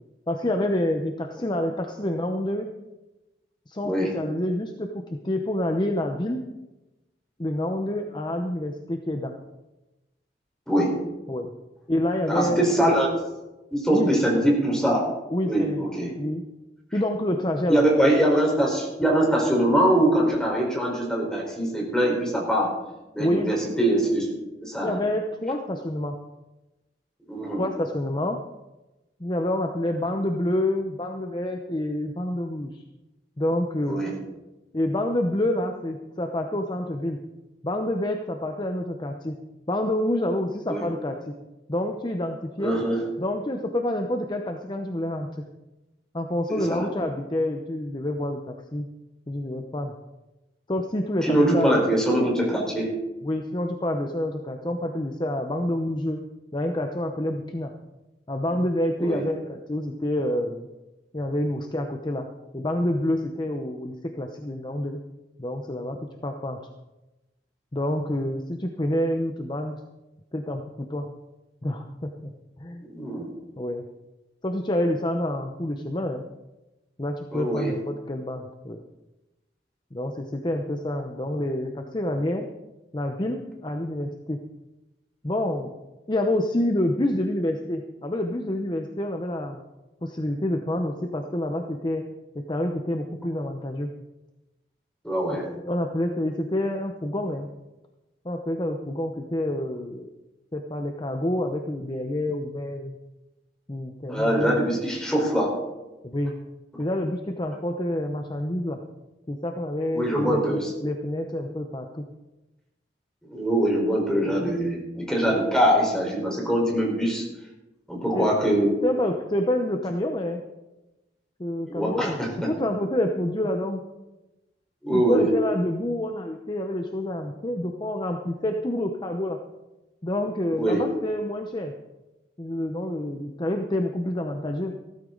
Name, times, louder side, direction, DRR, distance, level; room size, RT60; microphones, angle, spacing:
voice 1, 0.3-2.7 3.7-6.4 7.4-9.3 11.3-11.5 11.9-12.7 13.9-14.1 15.3-15.9 16.2-16.4 16.9-17.8 23.2-23.6 24.8-26.2 27.6-28.4 29.2-32.8 33.4-34.0 34.7-37.2 37.6-39.4 39.7-41.3 41.7-42.7 43.2-45.3 46.1-48.9 49.3-49.9 50.7-51.8 53.2-56.2 56.5-57.7 58.3-60.7 61.1-62.3 62.5-65.0 65.4-66.0 66.2-66.6 67.7-69.7 70.3-71.1 71.6-72.3 72.6-72.8 73.6-73.8 74.4-76.2 77.0-78.8 79.9-82.5 82.9-84.4 85.2-85.8 86.1-89.6 90.0-92.0 92.3-93.9 95.3-97.5 98.2-100.1 100.5-103.0 103.7-104.7 106.0-106.3 106.8-108.8 109.3-112.0 114.1-114.5 115.2-115.4 118.1-118.3 118.8-120.4 121.4-122.2 122.5-123.8 124.9-129.4 130.0-131.7 132.4-134.7, left 1 dB, 25° left, 4 dB, 0.9 m, -28 dB
voice 2, 12.3-13.1 13.7-15.0 15.4-16.2 17.7-22.7 23.1-24.3 24.6-24.9 27.3-27.6 33.9-34.1 40.7-40.8 42.6-43.0 46.5-46.9 51.2-53.0 59.0-59.2 72.8-73.3 77.3-77.7 95.0-95.5 104.1-105.5 109.9-110.7 113.3-117.2 117.9-118.7 121.7-122.5 124.8-125.3 130.6-130.8, right 1 dB, 5° left, -2 dB, 4.4 m, -23 dB
15.5 x 14.0 x 3.9 m, 1.0 s
head